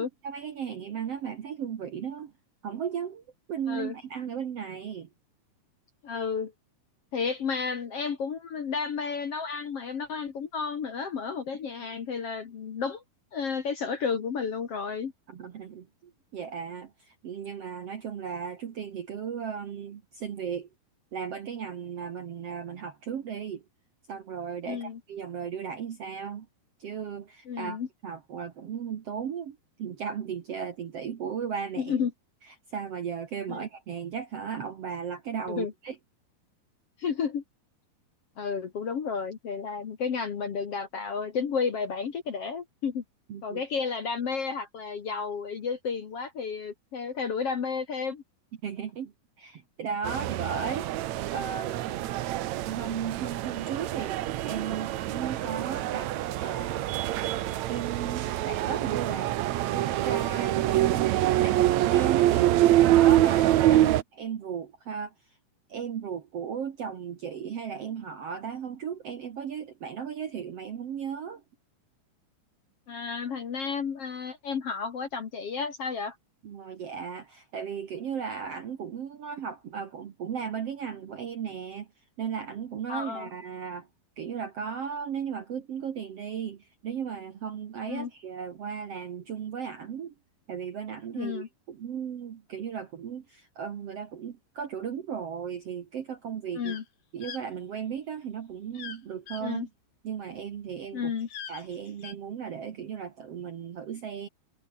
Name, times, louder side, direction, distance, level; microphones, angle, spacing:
voice 1, 0.0-2.3 2.6-5.1 15.3-20.7 21.1-23.6 24.1-26.5 26.8-31.9 32.7-36.0 43.3-43.6 48.6-50.9 51.3-52.1 52.6-56.1 56.4-56.8 57.7-59.3 59.7-65.1 65.7-71.4 76.4-81.9 82.2-83.9 84.2-90.1 90.5-96.8 97.1-99.6 100.0-101.1 101.5-104.3, right 7 dB, 55° right, 1.8 m, -36 dB
voice 2, 6.0-6.5 7.1-13.0 13.3-15.1 24.7-25.0 27.5-27.9 31.8-32.1 33.5-33.6 35.5-35.7 37.0-37.4 38.4-43.0 43.4-48.2 63.7-63.9 72.9-76.2 82.9-83.3 87.9-88.1 91.2-91.5 96.5-96.8 99.4-99.7 100.9-101.3, left 6 dB, 50° left, 2.2 m, -32 dB
sound 1, 50.0-64.0, right 14 dB, 90° right, 1.6 m, -25 dB
sound 2, 96.6-96.8 97.2-97.4 98.7-99.0 99.3-99.4 101.2-102.1, left 8 dB, 85° left, 5.4 m, -41 dB
omnidirectional pair, 4.6 m